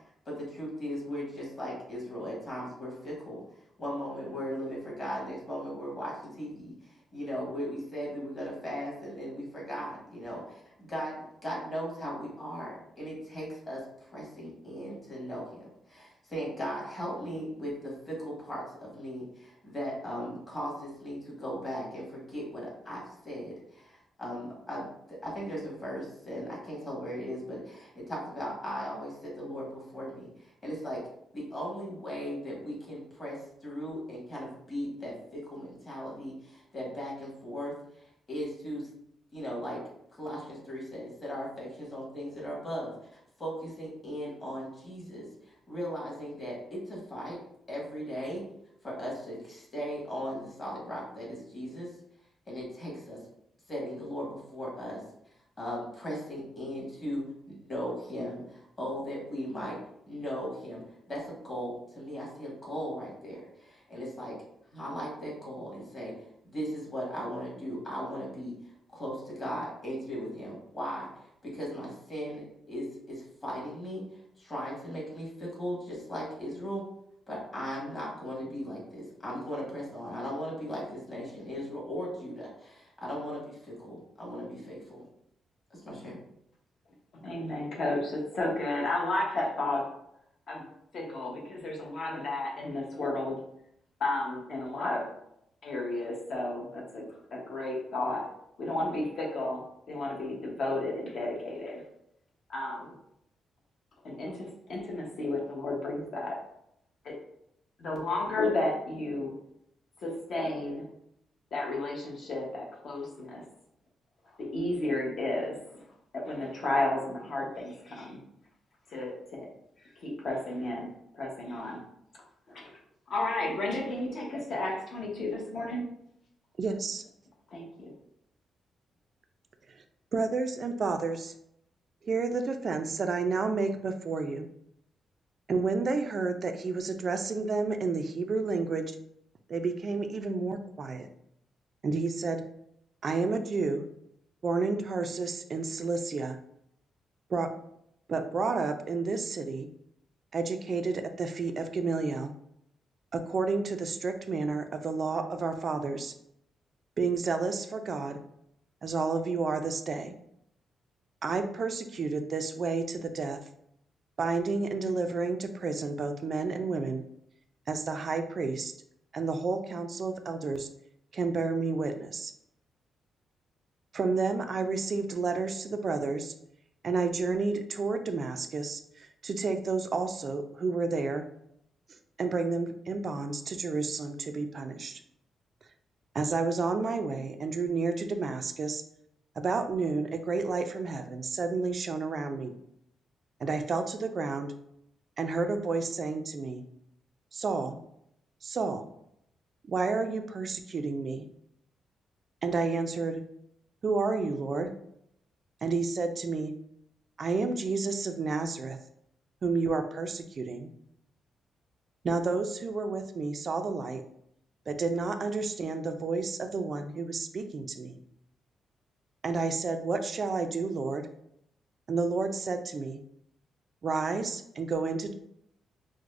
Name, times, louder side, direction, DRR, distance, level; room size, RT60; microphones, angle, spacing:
voice 1, 0.2-3.4 3.8-31.0 31.3-38.9 39.3-39.8 40.1-47.4 47.7-48.4 48.8-51.9 52.5-53.2 53.7-55.0 55.6-59.8 60.1-60.8 61.1-64.3 64.7-68.5 68.9-71.3 71.5-74.0 74.4-76.8 77.3-85.0 85.7-86.2, equal, 25° left, -5 dB, 1.4 m, -38 dB
voice 2, 87.2-89.9 90.5-90.7 90.9-93.4 94.0-95.1 95.6-98.3 98.6-99.6 99.9-101.8 102.5-102.9 104.0-106.4 107.0-107.1 107.8-109.3 110.0-110.9 111.5-113.4 114.4-115.8 116.1-118.2 118.9-119.5 120.0-120.9 121.1-121.8 122.1-122.7 123.1-125.9 127.5-127.9, left 2 dB, 50° left, -1 dB, 0.9 m, -32 dB
voice 3, 126.6-127.0 130.1-131.3 132.0-134.5 135.5-138.9 139.5-141.1 141.8-142.4 143.0-143.8 144.4-146.4 147.3-147.5 148.1-149.7 150.3-152.3 153.1-156.1 157.0-158.2 158.8-160.1 161.2-163.4 164.2-167.0 167.7-168.7 169.1-170.7 171.1-172.3 173.9-176.3 176.8-181.2 182.2-185.0 186.1-188.8 189.4-192.5 193.4-194.5 195.2-196.6 197.3-197.8 198.4-198.8 199.7-201.3 202.4-203.2 203.8-204.7 205.6-206.5 207.2-208.8 209.4-210.7 212.0-214.0 214.7-218.0 219.2-221.1 221.9-223.0 223.8-225.1, right 4 dB, 40° right, 7 dB, 0.3 m, -31 dB
4.6 x 2.1 x 2.5 m, 0.74 s
cardioid pair, 150°, 0 cm